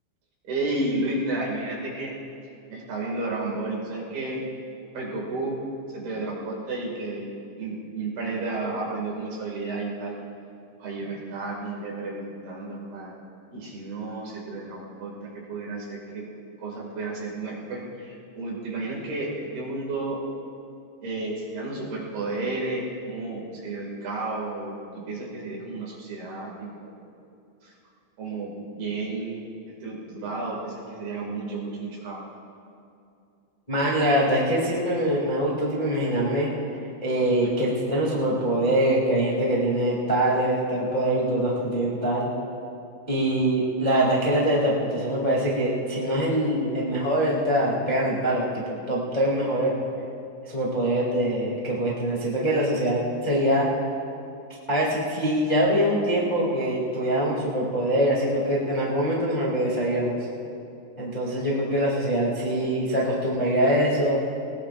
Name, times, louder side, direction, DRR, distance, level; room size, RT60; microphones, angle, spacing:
voice 1, 0.4-2.1 2.7-4.4 4.9-7.3 7.6-10.2 10.8-13.1 13.5-16.2 16.6-20.2 21.0-26.7 27.6-27.7 28.2-28.5 28.8-29.4 29.8-32.2, right 2 dB, 55° right, -3 dB, 3.8 m, -32 dB
voice 2, 33.7-36.5 37.0-42.3 43.1-49.7 50.4-53.7 54.7-60.3 61.0-64.2, right 1 dB, 20° left, -5 dB, 1.1 m, -24 dB
20.0 x 20.0 x 2.5 m, 2.5 s
omnidirectional pair, 5.7 m